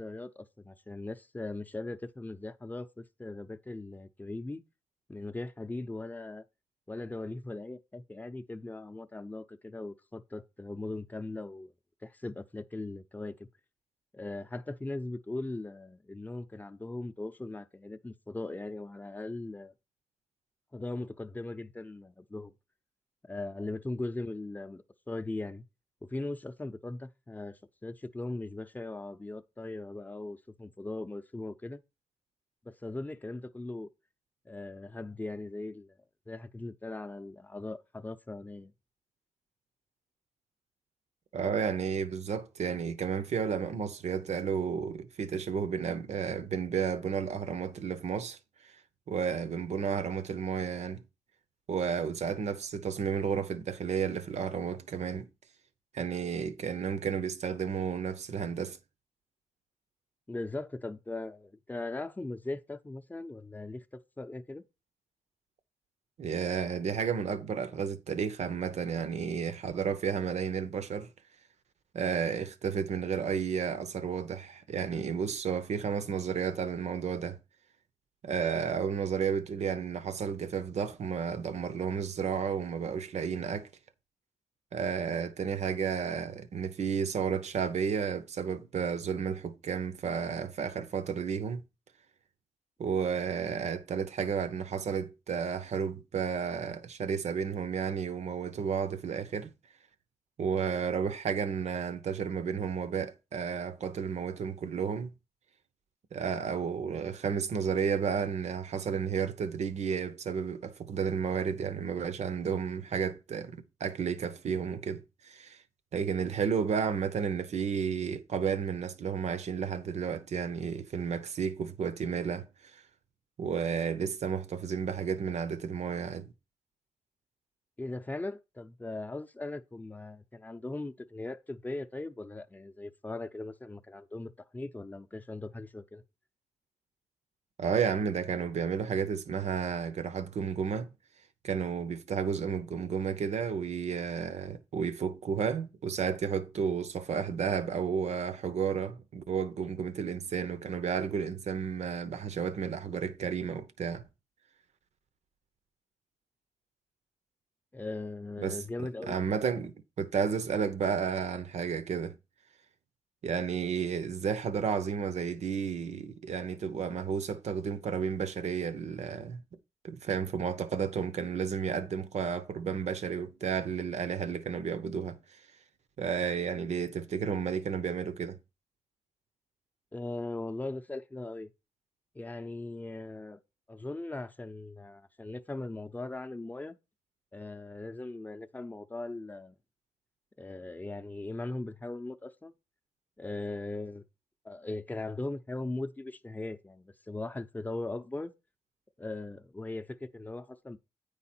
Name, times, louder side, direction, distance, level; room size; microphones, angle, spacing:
voice 1, 0.0-4.6 5.1-6.4 6.9-11.7 12.0-13.5 14.1-19.7 20.7-22.5 23.3-25.6 26.0-31.8 32.6-33.9 34.4-35.9 36.3-38.7 60.3-64.6 127.8-136.0 157.7-159.4 179.9-181.5 182.1-183.4 183.7-186.8 187.3-189.6 190.4-192.5 193.2-194.0 194.4-198.3 199.0-200.8, left 2 dB, 15° left, 0.6 m, -39 dB
voice 2, 41.3-48.4 49.1-51.0 51.7-55.3 55.9-58.8 66.2-71.1 71.9-77.4 78.2-83.7 84.7-91.6 92.8-99.5 100.4-105.1 106.1-115.6 115.9-122.8 123.4-126.3 137.6-140.9 141.4-154.0 158.4-158.6 159.1-162.2 163.2-169.4 169.8-175.2 176.0-178.4, right 6 dB, 75° right, 0.8 m, -32 dB
9.3 x 4.9 x 4.3 m
wide cardioid pair, 115°, 12 cm